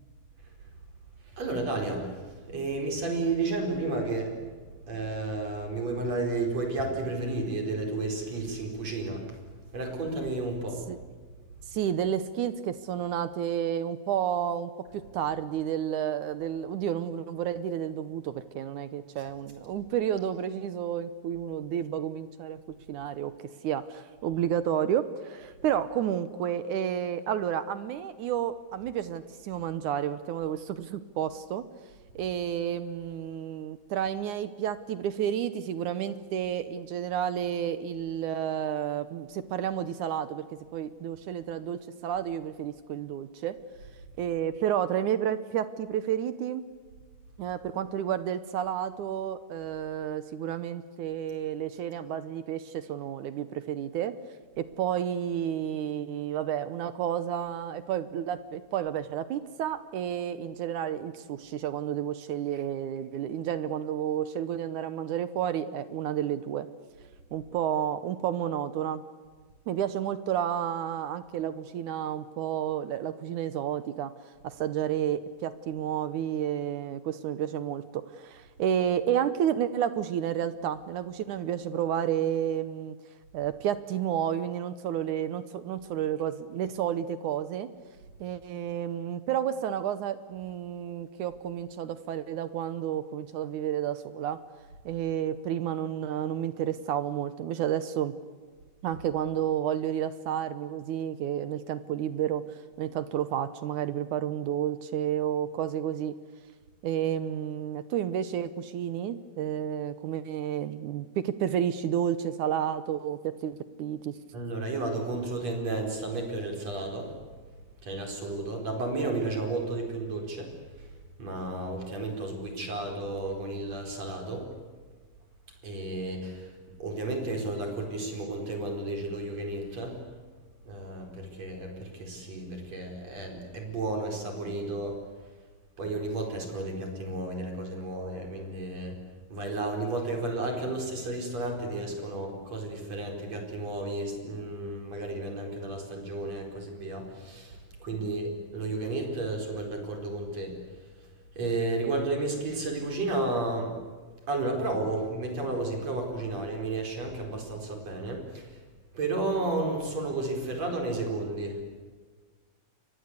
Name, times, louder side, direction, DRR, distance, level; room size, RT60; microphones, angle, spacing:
voice 1, 1.2-4.4 4.9-9.4 9.7-10.9 19.2-19.3 114.3-117.1 117.8-120.9 121.2-124.5 125.6-130.0 130.6-135.0 135.8-139.0 139.3-151.1 151.3-153.8 154.3-158.6 158.9-161.6, right 2 dB, 50° right, 3 dB, 5.8 m, -32 dB
voice 2, 11.7-22.6 22.9-31.7 32.2-43.6 44.2-46.6 47.4-54.2 54.6-66.7 67.3-69.0 69.7-74.1 74.4-83.0 83.3-87.7 88.2-94.4 94.9-98.1 98.8-106.1 106.8-114.2, right 10 dB, 70° right, 13 dB, 2.2 m, -31 dB
29.5 x 23.0 x 8.3 m, 1.5 s
omnidirectional pair, 4.0 m